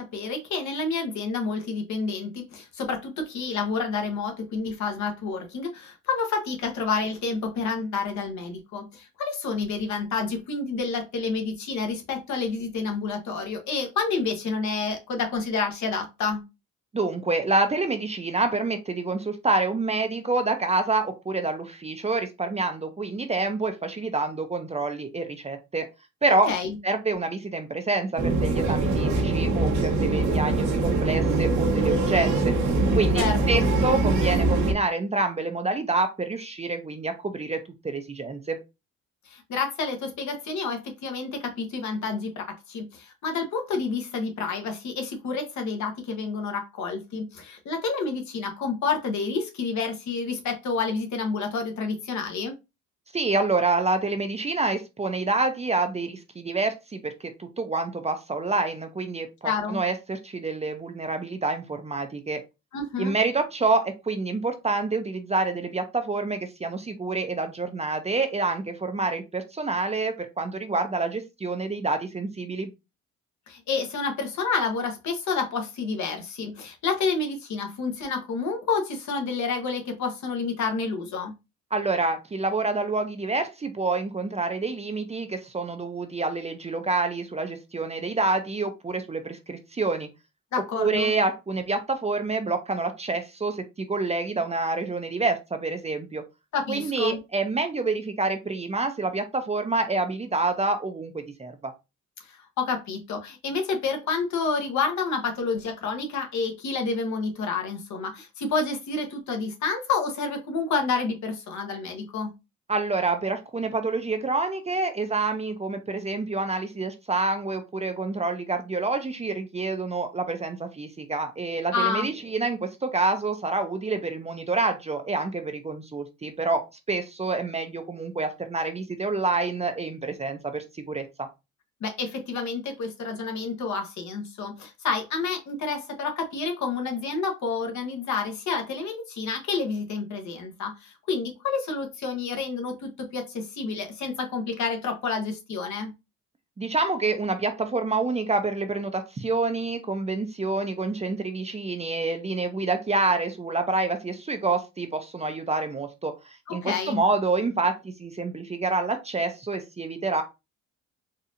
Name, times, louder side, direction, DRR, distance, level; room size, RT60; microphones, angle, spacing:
voice 1, 0.0-16.4 26.3-26.8 33.2-33.7 39.3-52.5 59.4-59.8 62.7-63.1 73.5-81.3 90.5-91.1 96.5-97.2 102.3-112.3 121.7-122.1 131.8-145.9 156.5-157.0, left 4 dB, 70° left, 5 dB, 1.1 m, -29 dB
voice 2, 16.9-25.9 26.2-26.5 26.8-32.5 32.9-37.6 37.8-38.6 53.1-57.1 57.4-62.4 63.0-72.7 81.7-90.1 90.8-96.2 96.7-101.7 112.7-131.3 146.6-160.2, right 3 dB, 20° right, 7 dB, 0.5 m, -27 dB
sound 1, 28.2-34.7, right 2 dB, 70° right, 1.0 m, -23 dB
4.2 x 2.6 x 2.5 m, 0.25 s
cardioid pair, 90°, 30 cm